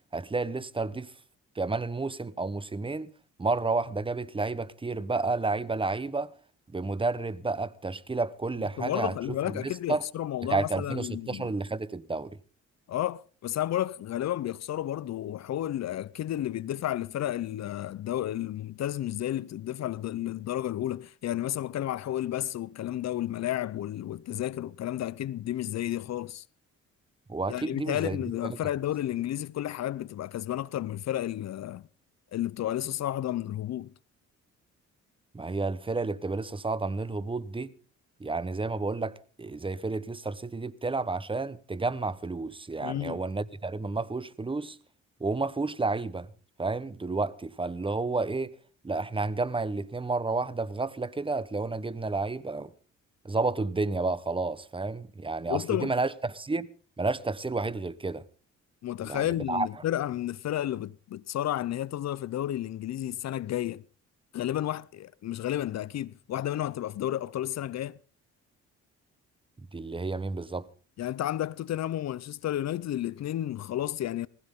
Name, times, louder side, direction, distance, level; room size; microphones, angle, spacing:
voice 1, 0.1-1.1 1.5-3.1 3.4-6.3 6.7-9.1 9.4-10.0 10.5-12.4 27.3-28.2 28.4-28.6 35.3-37.7 38.2-44.8 45.2-46.3 46.6-48.6 48.8-52.7 53.2-56.7 57.0-58.2 59.1-59.7 69.6-70.7, right 3 dB, 15° right, 1.0 m, -31 dB
voice 2, 8.8-11.5 12.9-26.4 27.5-31.9 32.3-33.9 42.8-43.2 55.5-55.9 58.8-63.8 64.3-68.0 71.0-74.3, left 12 dB, 60° left, 0.7 m, -32 dB
20.0 x 15.5 x 3.7 m
cardioid pair, 90°, 30 cm